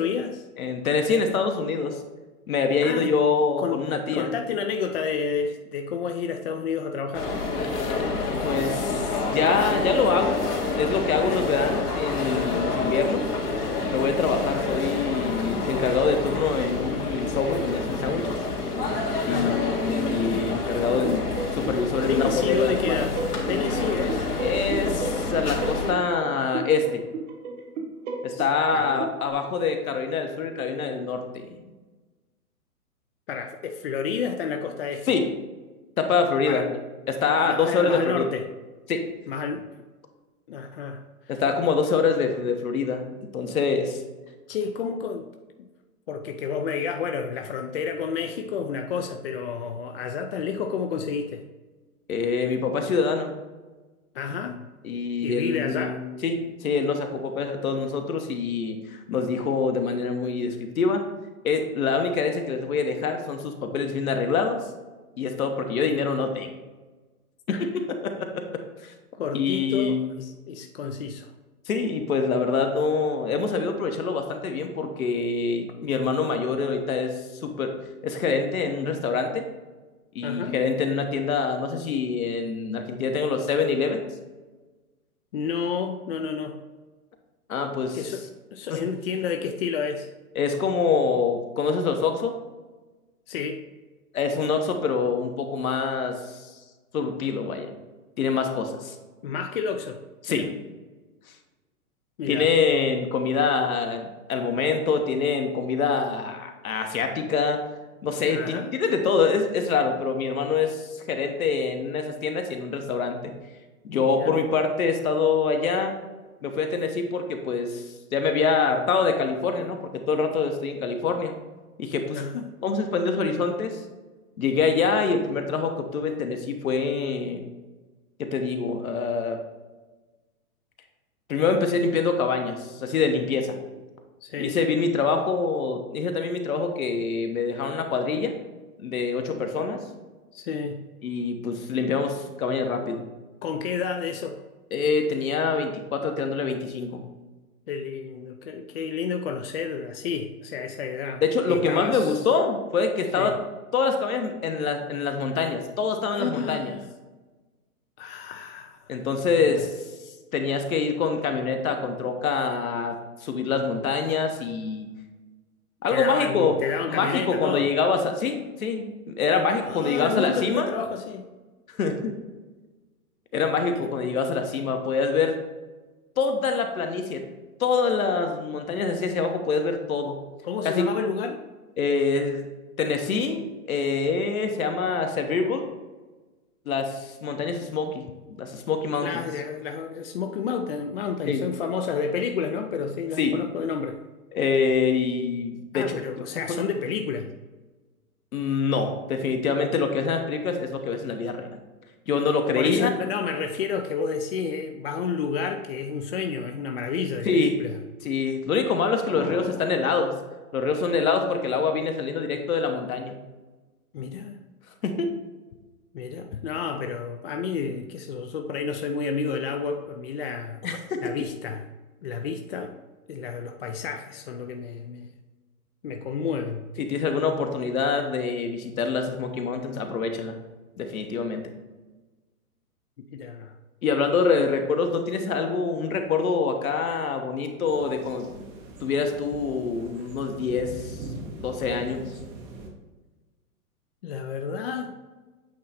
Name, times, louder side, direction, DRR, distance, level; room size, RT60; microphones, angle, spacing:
voice 1, 0.0-0.5 2.8-3.1 3.6-3.8 4.1-7.3 12.5-12.7 19.3-19.7 22.1-23.2 23.5-24.3 28.3-28.4 28.7-29.0 33.3-35.0 36.5-36.7 37.4-38.4 39.3-39.6 40.5-41.3 44.5-45.3 45.6-45.7 46.1-51.4 54.1-54.7 55.2-56.0 67.5-67.7 69.2-71.3 80.2-80.6 85.3-86.6 87.9-88.2 88.5-90.1 93.3-93.6 99.2-100.0 100.3-100.5 102.2-102.5 108.2-108.7 114.0-114.4 122.1-122.5 134.2-134.6 140.3-140.8 143.4-144.4 147.7-151.2 151.5-152.3 153.1-153.4 156.1-156.9 158.0-159.0 159.3-159.7 165.9-167.7 169.6-171.2 173.8-173.9 180.4-181.4 189.0-194.0 195.7-197.3 202.5-207.8 209.1-209.6 213.9-214.4 215.9-220.6 221.0-221.6 222.0-222.8 223.1-225.1 225.8-226.7 233.0-233.5 244.0-244.9, left 6 dB, 45° left, 5 dB, 0.4 m, -30 dB
voice 2, 0.6-2.0 2.5-4.3 7.6-13.2 13.9-18.4 19.2-23.0 24.4-27.0 28.2-31.6 35.1-35.2 36.0-36.8 37.1-38.3 38.9-39.0 41.3-44.0 52.1-53.3 54.8-61.1 61.4-64.6 65.2-66.5 67.5-67.6 68.0-68.1 68.8-68.9 69.3-70.0 71.7-77.7 78.0-79.4 80.1-84.0 87.5-88.0 88.7-88.8 90.4-92.3 94.1-96.5 96.9-97.7 98.2-98.9 100.2-100.5 102.3-107.6 108.0-113.3 113.8-115.9 116.4-121.3 121.8-122.2 122.6-123.8 124.4-127.4 128.2-129.4 131.3-133.6 134.4-138.3 138.8-139.8 141.0-143.0 144.7-147.0 151.2-153.4 153.7-156.7 158.9-159.7 160.3-164.9 165.8-166.6 166.9-170.7 171.7-172.1 173.3-175.4 176.2-177.2 177.6-180.2 180.6-180.8 181.8-182.5 182.8-185.7 186.7-189.3 191.3-191.5 193.2-193.4 194.3-196.3 198.3-201.5 202.1-202.9 207.2-207.6 208.0-210.2 210.5-213.2 214.8-215.1 220.6-221.0 226.8-230.4 230.8-231.4 233.8-238.3 238.8-241.1 241.4-242.1, left 5 dB, 65° left, 5 dB, 1.1 m, -25 dB
sound 1, 7.1-25.9, left 3 dB, 85° left, 2.1 m, -28 dB
sound 2, 20.9-29.3, right 3 dB, 50° right, 1.1 m, -35 dB
sound 3, 237.6-242.7, right 2 dB, 15° right, 0.6 m, -41 dB
8.5 x 3.1 x 4.1 m, 1.2 s
hypercardioid pair, 130°, 45 cm